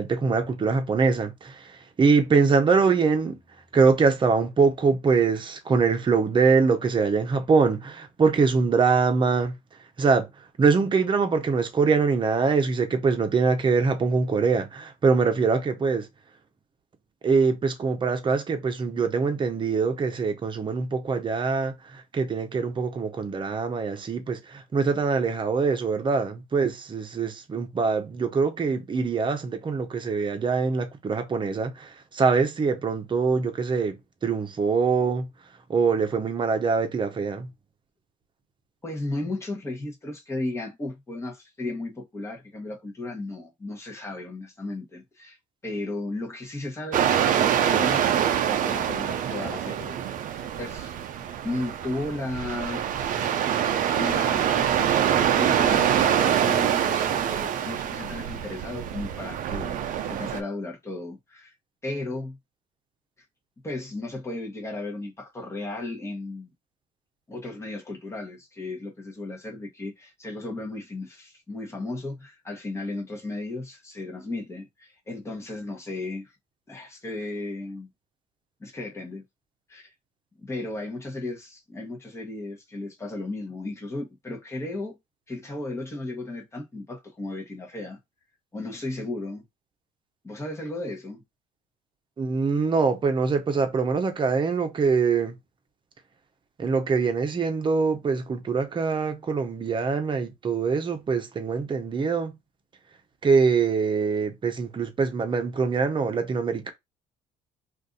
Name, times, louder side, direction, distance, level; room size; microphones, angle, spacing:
voice 1, 0.0-1.6 2.0-3.4 3.7-9.5 10.0-10.3 10.6-16.1 17.2-34.0 34.2-35.3 35.7-37.5 92.2-95.4 96.6-102.3 103.2-106.7, right 5 dB, 30° right, 0.9 m, -23 dB
voice 2, 38.8-45.4 45.6-50.0 50.6-50.9 51.4-52.8 54.0-61.5 61.8-62.4 63.6-66.5 67.3-76.3 76.7-77.9 78.6-79.2 79.7-79.9 80.4-85.0 85.3-88.0 88.5-89.4 90.2-91.2, left 2 dB, 15° left, 1.1 m, -35 dB
sound 1, 46.9-60.4, right 9 dB, 55° right, 0.6 m, -25 dB
2.6 x 2.6 x 3.8 m
cardioid pair, 95°, 16 cm